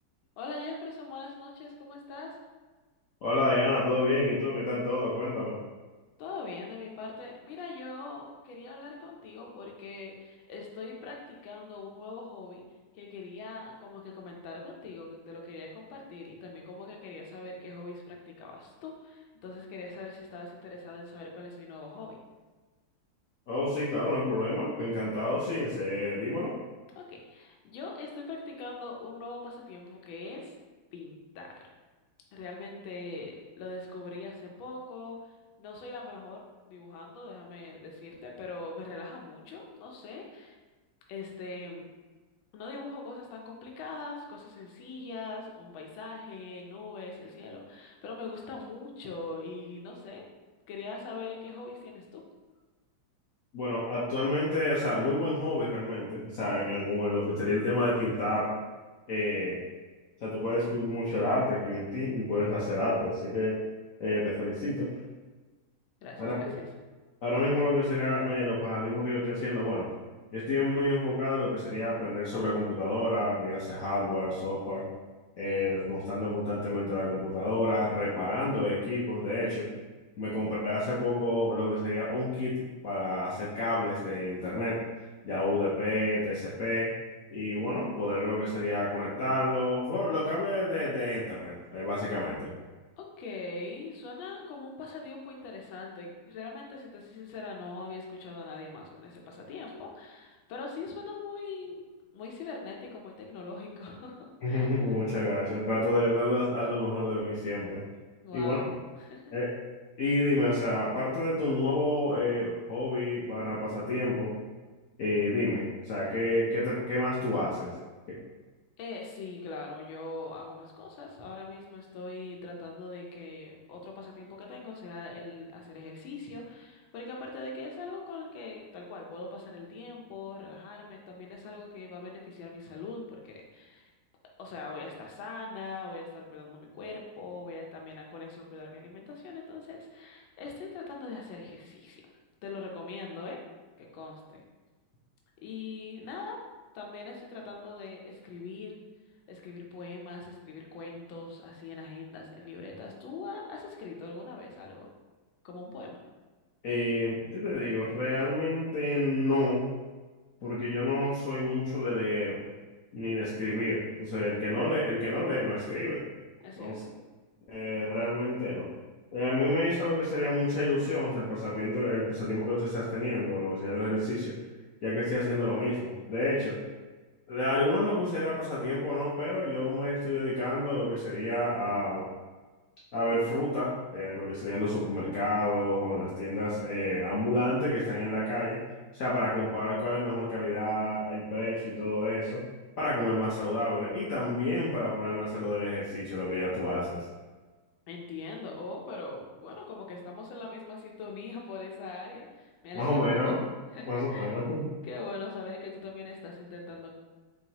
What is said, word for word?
Hola Jefferson, buenas noches, ¿cómo estás? Hola Diana, ¿todo bien? ¿Y tú qué tal todo? Cuéntame. Todo bien de mi parte. Mira, yo quería hablar contigo porque estoy practicando un nuevo hobby que quería como que comentar contigo, que te lo quería compartir y también como que quería saber qué hobbies practicabas tú. Entonces quería saber si estabas interesado en saber cuál es mi nuevo hobby. Oh, sí, claro, no hay problema. Encantado, sí, ese, dímelo. Ok, yo estoy practicando un nuevo pasatiempo que es pintar. Realmente lo descubrí hace poco. No soy la mejor dibujando, déjame decirte, pero me relaja mucho, no sé. Este, no dibujo cosas tan complicadas, cosas sencillas, un paisaje, nubes, el cielo, pero me gusta mucho y no sé, quería saber qué hobbies tienes tú. Bueno, actualmente, o sea, muy buen hobby realmente. O sea, en, el- en lo que sería el tema de pintar, eh, o sea, tú puedes descubrir mucho el arte que hay en ti y puedes hacer arte, así que eh, te felicito. Gracias, Ahora, gracias. ahora mismo lo que serían eh, los pasatiempos que yo estoy haciendo, bueno, yo estoy muy enfocado en lo que sería aprender sobre computadora, ya sea hardware, software, eh, mostrando constantemente la computadora, reparando equipos, de hecho, me compré hace poco lo que sería un kit para hacer cables de internet, ya U D P, T C P, y bueno, poder lo que sería conectarlo, bueno, los cables de, de internet, eh, básicamente. Ok, suena como un pasatiempo interesante. Realmente, si te soy sincera, no había escuchado a nadie más con ese pasatiempo, pero sí suena muy, muy cibernético, muy tecnológico. Muchas gracias. Trato de darle a lo mejor de mí siempre. Y bueno, Wow. eh, y dime, o sea, aparte de tu nuevo eh, hobby para pasatiempo, eh, dime, o sea, ¿qué, qué, te- qué más tú haces? ¿Qué- Eh, sí, claro, yo hago más cosas. Ahora mismo estoy tratando de que otro pasatiempo que tengo sea el hacer ejercicio, porque aparte de que es algo con el que tal cual puedo pasar el tiempo, relajarme, también es algo que va a beneficiar mi salud, porque o sea, voy a estar sana, voy a estar cuidando mi cuerpo, voy a también a- con eso cuidar mi alimentación. Entonces, estoy tratando de hacer ejercicio. Te lo recomiendo, ¿eh? Que conste. Y nada, también estoy tratando de escribir, escribir poemas, escribir cuentos, así en agendas, en libretas. ¿Tú ha- has escrito alguna vez algo? Como un poema. eh, ¿qué te digo? Realmente no, porque yo no soy mucho de leer ni de escribir. O sea, el que no lee, el que no lee no escribe. Es cierto. Entonces, eh, realmente no. Eh, a mí me hizo lo que sería mucha ilusión, o sea, el pasamiento, el pasatiempo que tú estás teniendo, lo que sería el ejercicio, ya que estoy haciendo lo mismo. De hecho, de algunos lo considero pasatiempo o no, pero yo me estoy dedicando a lo que sería a, a ver fruta, eh, lo que serían los supermercados o las tiendas eh, ambulantes que están en la calle. O sea, para comparar cuál es mejor calidad, el precio y todo eso, para comer más saludable y también para ponerme a hacer lo del ejercicio, lo que ya tú haces. Entiendo. Oh, pero bueno, como que estamos en la misma sintonía por esa área. Me Más o alegra mucho. menos, más o menos. Qué bueno saber que tú también estás intentando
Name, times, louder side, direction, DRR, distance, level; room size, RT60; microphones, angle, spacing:
voice 1, 0.4-2.3 6.2-12.6 12.9-22.2 26.9-30.5 30.9-31.7 32.3-40.6 41.1-41.9 42.5-50.3 50.7-52.2 66.0-66.7 93.0-101.8 102.1-104.7 108.2-108.7 109.0-109.3 118.8-133.9 134.4-142.0 142.4-143.4 143.8-144.4 145.4-146.4 146.7-148.8 149.3-154.9 155.4-156.0 166.4-166.9 197.9-203.4 203.7-204.4 204.8-207.0, left 3 dB, 70° left, 0 dB, 1.3 m, -42 dB
voice 2, 3.2-5.6 23.5-26.6 53.5-58.5 59.1-59.6 60.2-63.6 64.0-64.9 66.2-66.5 67.2-69.9 70.3-74.9 75.4-79.7 80.2-84.8 85.2-86.9 87.3-92.5 104.4-107.8 108.3-108.6 109.3-109.5 110.0-114.3 115.0-117.7 118.1-118.2 156.6-159.6 160.4-162.4 162.9-166.0 166.6-166.8 167.5-168.7 169.1-174.4 174.8-176.6 177.3-182.1 182.9-188.6 188.9-192.4 192.8-197.0 202.7-203.4 203.9-204.7, left 2 dB, 90° left, -7 dB, 0.7 m, -29 dB
4.7 x 3.0 x 2.8 m, 1.3 s
omnidirectional pair, 2.4 m